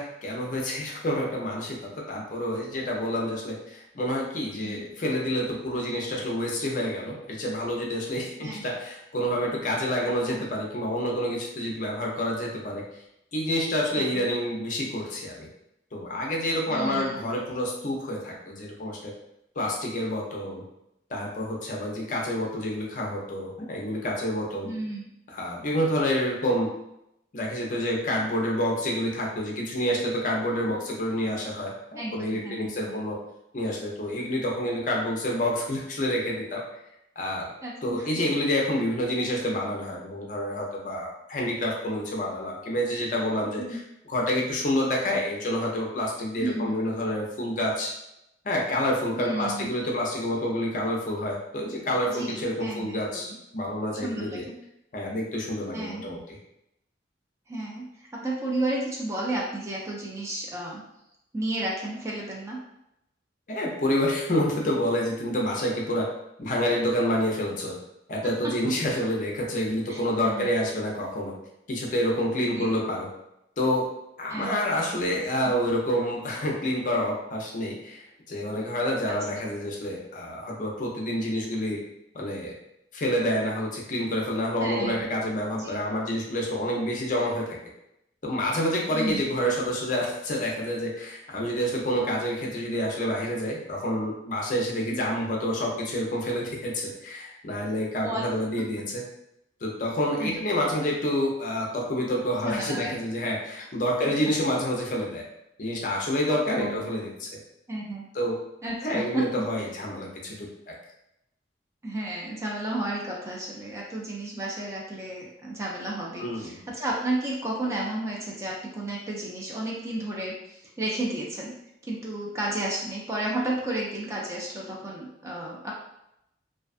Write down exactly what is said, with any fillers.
কেন হয়েছে এরকম একটা মানসিকতা। তারপরেও ওই যেটা বললাম যে আসলে মনে হয় কি যে ফেলে দিলে তো পুরো জিনিসটা আসলে ওয়েস্টই হয়ে গেল। এর চেয়ে ভালো যদি আসলে এই হ্যাঁ। জিনিসটা কোনভাবে একটু কাজে লাগানো যেতে পারে কিংবা অন্য কোন কিছুতে যদি ব্যবহার করা যেতে পারে। এই জিনিসটা আসলে হুম। ইদানিং বেশি করছি আমি। তো আগে যেরকম আমার হুম। ঘরে পুরো স্তূপ হয়ে থাকতো যেরকম আসলে প্লাস্টিকের বোতল, তারপর হচ্ছে আবার যে কাঁচের বোতল যেগুলো খাওয়া হতো, হ্যাঁ? এগুলো কাঁচের বোতল। হুম। আ বিভিন্ন ধরনের এরকম দেখা যেত যে কার্ডবোর্ডের বক্স এগুলি থাকতো যে কিছু নিয়ে আসলে তো কার্ডবোর্ডের বক্সে করে নিয়ে আসা হয়। হ্যাঁ? কোন একদম হ্যাঁ। ইলেকট্রনিক্স এর পণ্য নিয়ে আসলে তো এগুলি তখন কিন্তু কার্ডবক্সের বক্সগুলো আসলে রেখে দিতাম। আ তো আচ্ছা। এই যে এগুলো দিয়ে এখন বিভিন্ন জিনিস আসলে বানানো হয়। বিভিন্ন ধরনের হয়তোবা হ্যান্ডিক্রাফট কোন কিছু বানালাম কিংবা এই যে যেটা বললাম যে হুম। ঘরটাকে একটু সুন্দর দেখায় এর জন্য হয়তো প্লাস্টিক দিয়ে এরকম হুম। বিভিন্ন ধরনের ফুল গাছ, হ্যাঁ? কালারফুল কারণ প্লাস্টিক হুম। গুলো তো প্লাস্টিকের বোতলগুলি কালারফুল হয়। তো এই যে কালারফুল জি, কিছু এরকম হ্যাঁ, ফুল গাছ একদম। বানানো যায় সুন্দর এগুলো দিয়ে। লাগে। হ্যাঁ, দেখতেও সুন্দর লাগে হ্যাঁ। মোটামুটি। হ্যাঁ, আপনার পরিবারে কিছু বলে আপনি যে এত জিনিস আ নিয়ে রাখেন, ফেলে দেন না? হ্যাঁ, পরিবারের মধ্যে তো বলে যে, "তুমি তো বাসায় কি পুরা ভাঙারির দোকান বানিয়ে ফেলছো। এত, এত জিনিস আসলে রেখেছো, এগুলি তো কোন দরকারই হ্যাঁ। আসবে না কখনো। কিছু তো এরকম ক্লিন জি। করলেও পারো।" তো হ্যাঁ। আমার আসলে আ ঐরকম ক্লিন করার অভ্যাস নেই। যে অনেকে হয় না যারা আচ্ছা। দেখা যায় যে আসলে আ হয়তোবা প্রতিদিন জিনিসগুলি মানে ফেলে দেয় না হচ্ছে ক্লিন করে ফেলে, না হলে অন্য কোন হ্যাঁ, একটা কাজে ব্যবহার জি। করে। আমার জিনিসগুলো আসলে অনেক বেশি জমা হয়ে থাকে। তো মাঝে, মাঝে করে কি হুম। যে ঘরের সদস্য যারা আছে দেখা যায় যে আমি যদি আসলে কোন কাজের ক্ষেত্রে যদি আসলে বাহিরে যাই, তখন বাসায় এসে দেখি যে আম্মু হয়তোবা সবকিছু এরকম ফেলে দিয়েছে। নাইলে ও কাউকে হয়তোবা আচ্ছা। দিয়ে দিয়েছে। তো তখন হুম। এটা নিয়ে মাঝে, মাঝে একটু আ তর্ক-বিতর্ক হয় যে ঝামেলা দেখা হয়। যায় যে হ্যাঁ, দরকারি জিনিসও মাঝে, মাঝে ফেলে দেয়। জিনিসটা আসলেই দরকার ও এটাও ফেলে দিচ্ছে। হ্যাঁ, হ্যাঁ। তো আচ্ছা। হ্যাঁ, এগুলো তো হয়ই ঝামেলা কিছু টুকটাক। হ্যাঁ, ঝামেলা হওয়ারই কথা আসলে। এত জিনিস বাসায় রাখলে আ ঝামেলা হবেই। হুম। আচ্ছা আপনার কি কখনো এমন হয়েছে যে আপনি কোন একটা জিনিস অনেকদিন ধরে রেখে দিয়েছেন, কিন্তু কাজে আসেনি। পরে হঠাৎ করে একদিন কাজে আসলো তখন আ আপ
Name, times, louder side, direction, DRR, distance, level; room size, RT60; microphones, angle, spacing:
voice 1, 0.0-12.8 13.3-15.5 15.9-19.1 19.6-20.6 21.1-24.7 25.3-26.7 27.3-33.2 33.5-36.6 37.2-37.5 37.8-43.8 44.1-47.9 48.4-54.5 54.9-56.4 63.5-66.1 66.4-67.7 68.1-71.3 71.7-73.1 73.6-73.9 74.2-81.8 82.1-82.5 82.9-87.6 88.2-99.0 99.6-105.2 105.6-107.4 108.1-108.3 108.8-110.7 116.2-116.6, equal, 45° left, -1 dB, 0.5 m, -28 dB
voice 2, 13.9-14.3 16.7-17.2 24.6-25.0 30.6-30.7 32.0-33.0 37.6-38.1 43.6-43.8 46.4-46.8 49.2-49.7 52.0-53.3 53.9-54.5 55.7-56.1 57.5-57.9 58.1-60.8 61.3-62.6 68.6-68.7 69.9-70.5 72.5-72.7 74.3-74.6 75.4-75.5 84.6-85.1 85.5-85.8 88.9-89.2 94.9-95.0 98.0-98.2 98.6-98.7 100.2-100.4 102.4-103.0 104.0-104.1 106.3-106.8 107.7-108.1 108.6-109.5 111.8-121.5 121.8-125.7, right 1 dB, 15° right, -3 dB, 0.4 m, -32 dB
2.5 x 2.2 x 2.4 m, 0.83 s
head